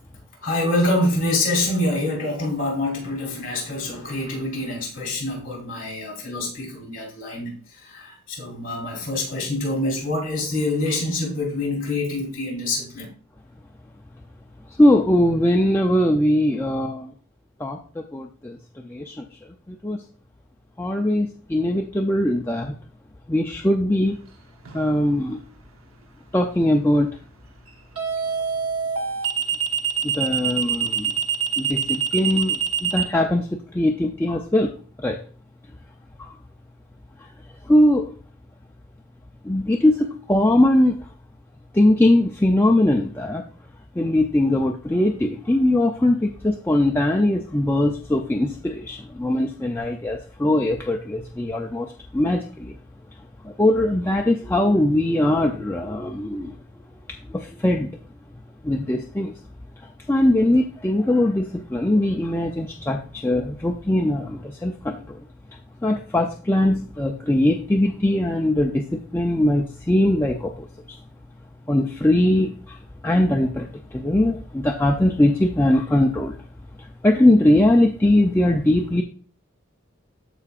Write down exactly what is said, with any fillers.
Hi, welcome to today's session. We are here talking about multiple different aspects of creativity and expression. I've got my uh, fellow speaker on the other line. So, my, my first question to him is, what is the relationship between creativity and discipline? So, uh, whenever we uh, talked about this relationship, it was always inevitable that we should be um, talking about the um, discipline that happens with creativity as well, right? So, it is a common thinking phenomenon that when we think about creativity, we often picture spontaneous bursts of inspiration, moments when ideas flow effortlessly, almost magically. Or that is how we are um, fed with these things. And when we think about discipline, we imagine structure, routine, and self control. So, at first glance, the creativity and the discipline might seem like opposites. One free and unpredictable, the other rigid and controlled. But in reality, they are deeply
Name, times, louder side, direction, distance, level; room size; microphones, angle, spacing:
voice 1, 0.4-13.0, left 2 dB, 40° left, 3.5 m, -26 dB
voice 2, 14.8-17.1 17.6-18.6 18.9-19.2 19.7-20.0 20.8-22.7 23.3-24.2 24.7-25.4 26.3-27.1 30.0-31.1 31.6-33.5 33.7-34.7 35.0-35.2 36.2-36.3 37.7-38.1 39.4-41.0 41.7-43.4 44.0-51.9 52.1-52.7 53.4-56.5 57.3-57.9 58.6-59.3 60.1-65.2 65.8-70.5 71.7-72.8 73.0-76.4 77.0-79.0, left 1 dB, 10° left, 0.4 m, -20 dB
sound 1, 24.7-25.0 28.0-33.0, right 7 dB, 85° right, 1.0 m, -24 dB
14.0 x 4.8 x 2.4 m
head